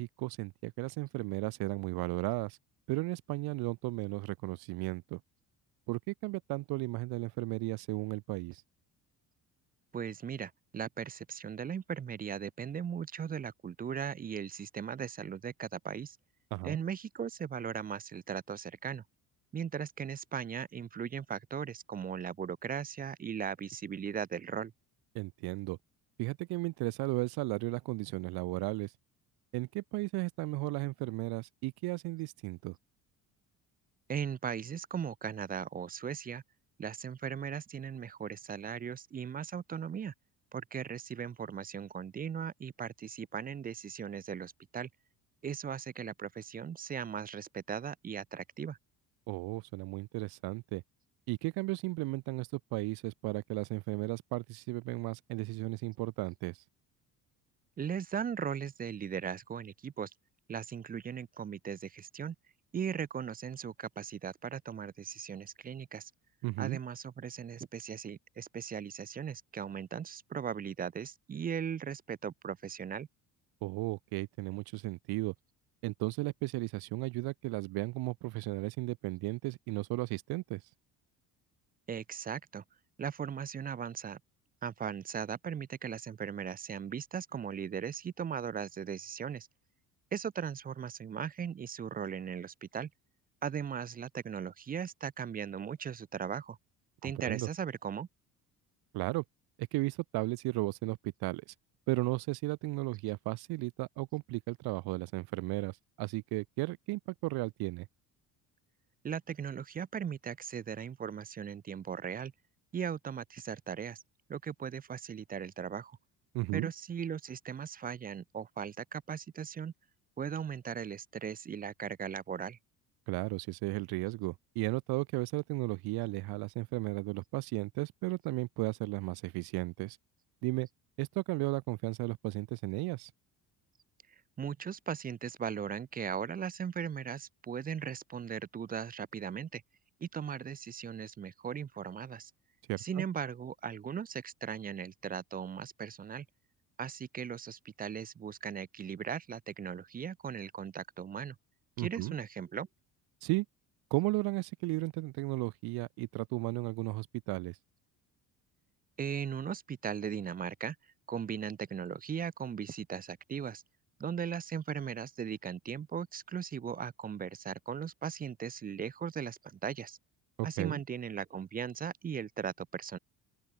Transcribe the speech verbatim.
México sentía que las enfermeras eran muy valoradas, pero en España noto menos reconocimiento. ¿Por qué cambia tanto la imagen de la enfermería según el país? Pues mira, la percepción de la enfermería depende mucho de la cultura y el sistema de salud de cada país. Ajá. En México se valora más el trato cercano, mientras que en España influyen factores como la burocracia y la visibilidad del rol. Entiendo. Fíjate que me interesa lo del salario y las condiciones laborales. ¿En qué países están mejor las enfermeras y qué hacen distinto? En países como Canadá o Suecia, las enfermeras tienen mejores salarios y más autonomía porque reciben formación continua y participan en decisiones del hospital. Eso hace que la profesión sea más respetada y atractiva. Oh, suena muy interesante. ¿Y qué cambios implementan estos países para que las enfermeras participen más en decisiones importantes? Les dan roles de liderazgo en equipos, las incluyen en comités de gestión y reconocen su capacidad para tomar decisiones clínicas. Ujú. Además, ofrecen especiasi- especializaciones que aumentan sus probabilidades y el respeto profesional. Oh, ok, tiene mucho sentido. Entonces la especialización ayuda a que las vean como profesionales independientes y no solo asistentes. Exacto. La formación avanza- avanzada permite que las enfermeras sean vistas como líderes y tomadoras de decisiones. Eso transforma su imagen y su rol en el hospital. Además, la tecnología está cambiando mucho su trabajo. ¿Te Comprendo. interesa saber cómo? Claro, es que he visto tablets y robots en hospitales, pero no sé si la tecnología facilita o complica el trabajo de las enfermeras. Así que, ¿qué, re- qué impacto real tiene? La tecnología permite acceder a información en tiempo real y automatizar tareas, lo que puede facilitar el trabajo. Ujú. Pero si los sistemas fallan o falta capacitación, puede aumentar el estrés y la carga laboral. Claro, si ese es el riesgo. Y he notado que a veces la tecnología aleja a las enfermeras de los pacientes, pero también puede hacerlas más eficientes. Dime, ¿esto ha cambiado la confianza de los pacientes en ellas? Muchos pacientes valoran que ahora las enfermeras pueden responder dudas rápidamente y tomar decisiones mejor informadas. Sin ¿Cierto? embargo, algunos extrañan el trato más personal, así que los hospitales buscan equilibrar la tecnología con el contacto humano. ¿Quieres Ujú. un ejemplo? Sí. ¿Cómo logran ese equilibrio entre tecnología y trato humano en algunos hospitales? En un hospital de Dinamarca combinan tecnología con visitas activas, donde las enfermeras dedican tiempo exclusivo a conversar con los pacientes lejos de las pantallas. Así Ok. mantienen la confianza y el trato personal.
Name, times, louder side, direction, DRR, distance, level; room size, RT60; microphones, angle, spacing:
voice 1, 0.0-2.6 2.9-5.2 5.9-8.6 16.5-16.8 25.1-25.8 26.2-28.9 29.5-32.8 49.3-50.8 51.3-56.6 66.4-66.8 73.6-75.3 75.8-80.6 97.0-97.5 98.9-99.2 99.6-101.4 101.9-107.9 116.3-116.7 123.1-130.0 130.4-130.7 131.0-133.1 142.7-143.0 151.8-152.1 153.2-153.5 153.9-157.6 170.4-170.8, right 21 dB, 90° right, 2.5 m, -35 dB
voice 2, 9.9-16.2 16.6-19.0 19.5-24.7 34.1-36.4 36.8-40.1 40.5-44.9 45.4-48.8 57.8-60.1 60.5-62.3 62.7-66.1 66.6-73.1 81.9-82.6 83.0-84.2 84.6-89.5 90.1-92.9 93.4-96.6 97.0-98.1 109.0-112.3 112.7-114.0 114.3-116.0 116.5-119.7 120.2-122.6 134.4-139.6 140.0-142.3 142.8-146.3 146.8-151.4 151.8-152.7 159.0-160.8 161.1-163.6 164.0-170.0 170.4-173.0, right 7 dB, 25° right, 0.8 m, -38 dB
open air
cardioid pair, 175°, 37 cm